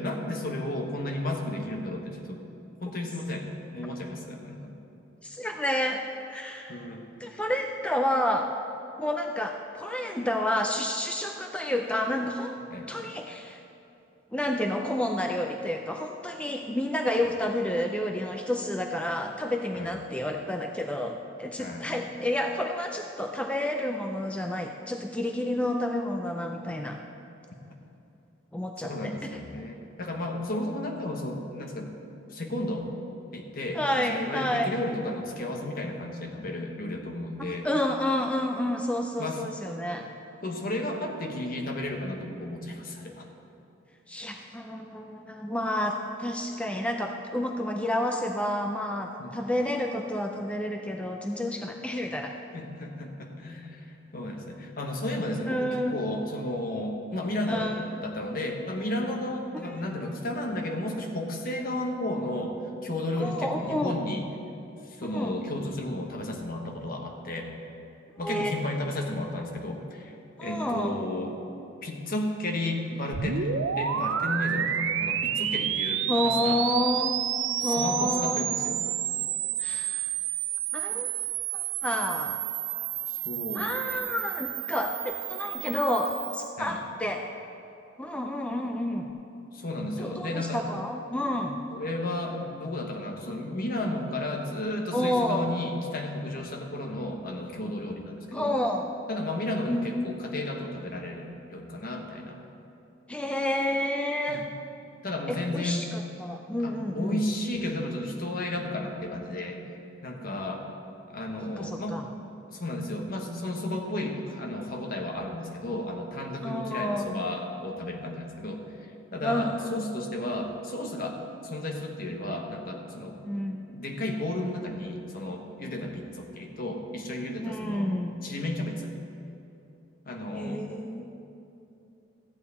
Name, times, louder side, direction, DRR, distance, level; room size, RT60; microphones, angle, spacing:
voice 1, 0.0-2.4 2.8-3.5 3.7-4.7 6.7-7.0 12.7-12.9 19.7-19.9 21.6-21.9 28.8-31.9 32.3-32.9 33.3-37.7 39.2-39.4 40.4-43.3 49.2-49.4 52.5-57.8 58.0-64.3 64.8-67.5 68.2-71.4 71.8-76.6 77.6-78.8 83.1-83.7 86.6-86.8 89.5-90.6 91.7-98.5 99.1-102.4 104.3-104.5 105.0-105.9 106.6-109.6 110.0-110.7 111.1-112.0 112.5-123.1 123.7-127.9 128.2-128.9 130.0-130.7, left 1 dB, 50° left, 2 dB, 1.2 m, -33 dB
voice 2, 5.2-6.0 6.3-6.7 7.2-8.5 9.0-12.6 12.9-13.6 14.3-27.0 28.5-29.4 33.7-34.7 37.6-40.1 44.1-52.4 55.5-56.0 57.5-57.9 59.9-60.1 63.2-64.0 65.1-65.4 68.2-68.5 70.4-71.0 76.1-77.2 77.6-78.4 79.6-80.1 80.7-81.1 81.5-82.4 83.5-87.2 88.0-89.1 90.0-91.6 94.9-95.5 98.3-98.8 99.7-100.1 103.1-104.4 105.3-107.2 111.6-112.1 116.4-117.1 119.2-119.8 123.2-123.7 127.4-128.1 130.4-131.0, left 1 dB, 5° left, 3 dB, 0.5 m, -30 dB
sound 1, 73.1-86.4, right 10 dB, 85° right, 0.5 m, -30 dB
14.0 x 9.1 x 4.2 m, 2.8 s
head